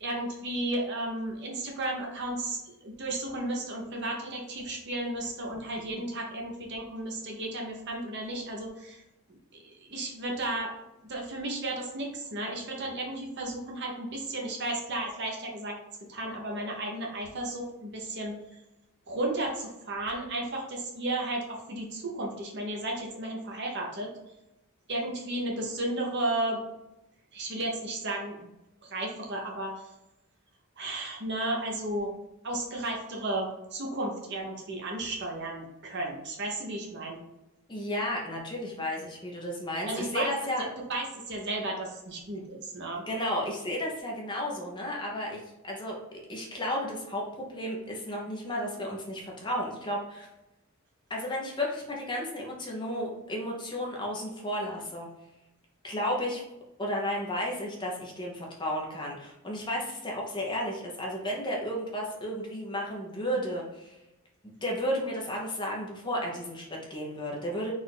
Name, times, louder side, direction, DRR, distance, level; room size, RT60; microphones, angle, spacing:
voice 1, 0.0-9.0 9.3-9.4 9.8-10.7 11.1-15.8 16.1-18.3 19.1-24.1 24.9-26.6 27.3-28.4 28.8-29.8 30.8-32.1 32.4-37.2 39.9-40.3 40.9-43.0, right 1 dB, 50° right, 0 dB, 0.9 m, -33 dB
voice 2, 37.7-40.7 43.0-50.3 51.1-55.1 55.8-56.4 56.8-64.0 64.6-67.7, equal, 20° left, -2 dB, 0.8 m, -33 dB
4.1 x 2.6 x 4.7 m, 0.93 s
head